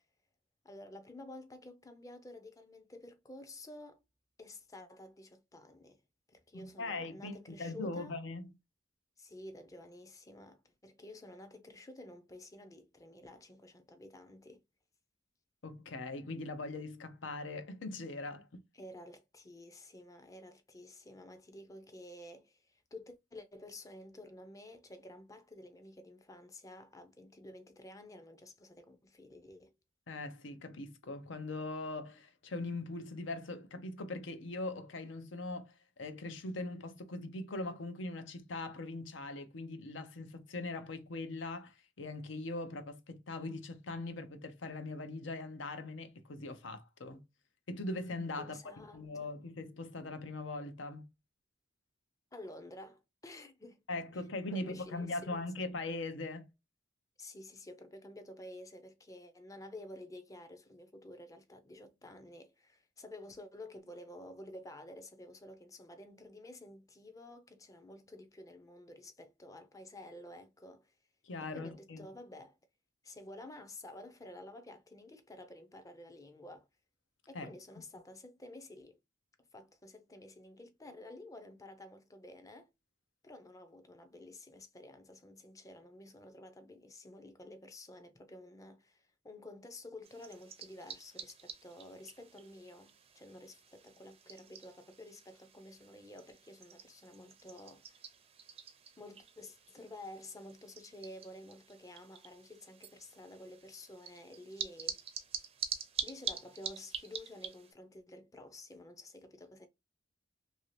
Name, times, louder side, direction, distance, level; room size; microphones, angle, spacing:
voice 1, 0.6-4.0 4.4-6.0 6.3-8.2 9.2-14.6 18.7-29.7 48.4-49.3 52.3-53.8 54.1-55.5 57.2-70.9 71.5-72.6 73.0-76.7 77.3-79.0 79.5-82.7 83.2-98.0 99.0-105.0 106.0-109.7, left 1 dB, 15° left, 0.5 m, -51 dB
voice 2, 6.5-8.5 15.6-18.6 30.1-47.2 47.7-51.1 53.9-56.5 71.2-72.1 77.3-77.5, left 2 dB, 75° left, 0.7 m, -41 dB
sound 1, 90.0-107.7, right 7 dB, 30° right, 0.5 m, -46 dB
2.9 x 2.7 x 3.0 m
head